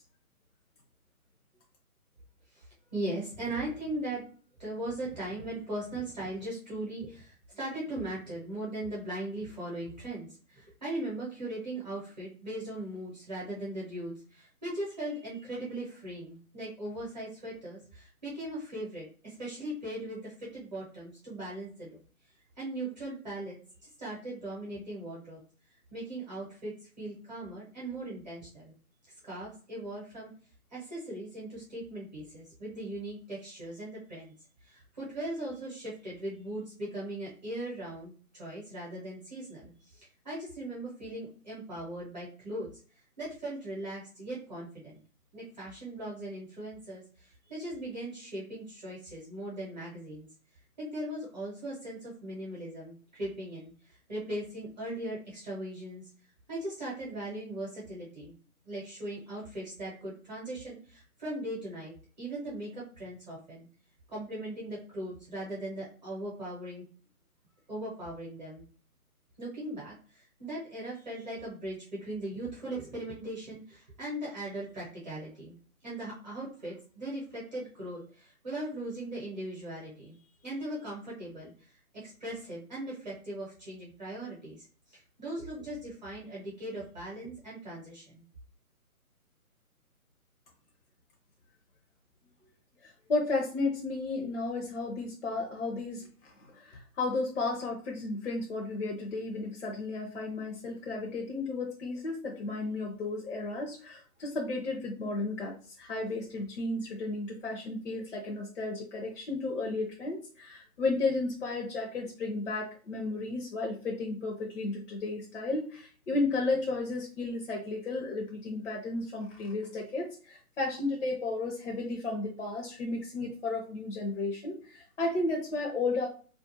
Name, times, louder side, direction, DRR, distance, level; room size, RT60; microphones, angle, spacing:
voice 1, 2.5-4.2 4.6-22.0 22.6-23.6 23.8-25.4 25.7-28.7 29.2-30.3 30.7-34.3 34.6-42.7 43.2-45.0 45.3-50.3 50.8-56.1 56.5-58.4 58.6-63.7 64.1-66.8 67.7-68.6 69.4-75.6 75.8-88.2, right 1 dB, 30° right, -6 dB, 0.8 m, -39 dB
voice 2, 92.8-126.1, left 3 dB, 55° left, 0 dB, 0.6 m, -33 dB
2.4 x 2.3 x 2.7 m, 0.42 s
hypercardioid pair, 155°, 45 cm